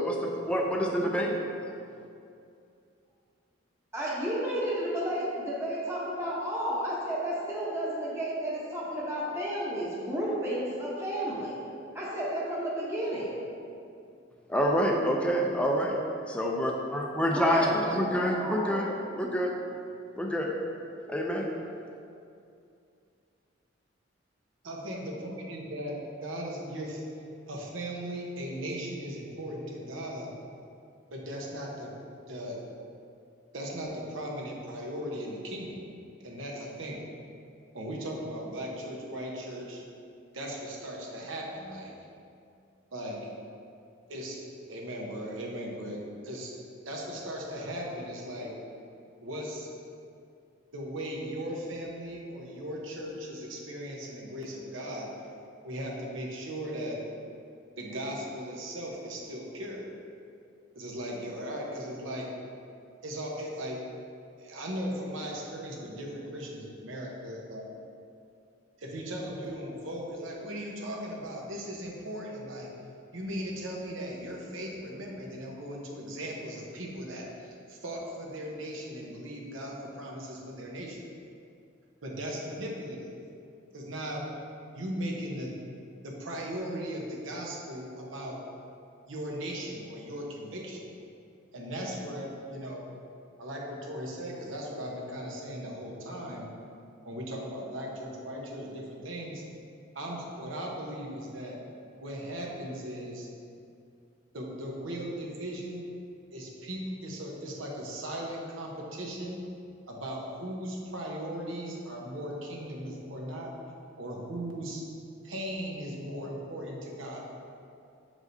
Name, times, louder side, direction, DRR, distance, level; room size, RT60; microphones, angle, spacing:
voice 1, 0.0-1.4 14.5-16.0 16.3-18.9 19.2-19.6 20.2-20.5 21.1-21.5, equal, 5° left, -1 dB, 0.4 m, -27 dB
voice 2, 3.9-11.6 11.9-13.3 17.3-18.8, right 1 dB, 15° right, -7 dB, 0.9 m, -32 dB
voice 3, 24.6-27.0 27.5-30.3 31.1-31.9 32.3-32.6 33.5-35.8 36.2-37.0 37.7-39.8 40.3-42.0 42.9-43.2 44.1-44.4 44.7-46.5 46.8-48.6 49.2-49.7 50.7-55.1 55.6-57.0 57.8-59.9 60.7-62.3 63.0-63.8 64.4-67.7 68.8-72.7 73.1-81.0 82.0-83.1 83.7-84.3 84.7-85.6 86.0-88.4 89.1-90.9 91.5-92.9 93.4-96.5 97.0-99.4 99.9-101.6 102.0-103.3 104.3-105.9 106.3-109.4 109.9-113.5 114.0-114.9 115.2-117.2, equal, 90° right, -2 dB, 1.0 m, -37 dB
7.6 x 4.8 x 2.7 m, 2.5 s
head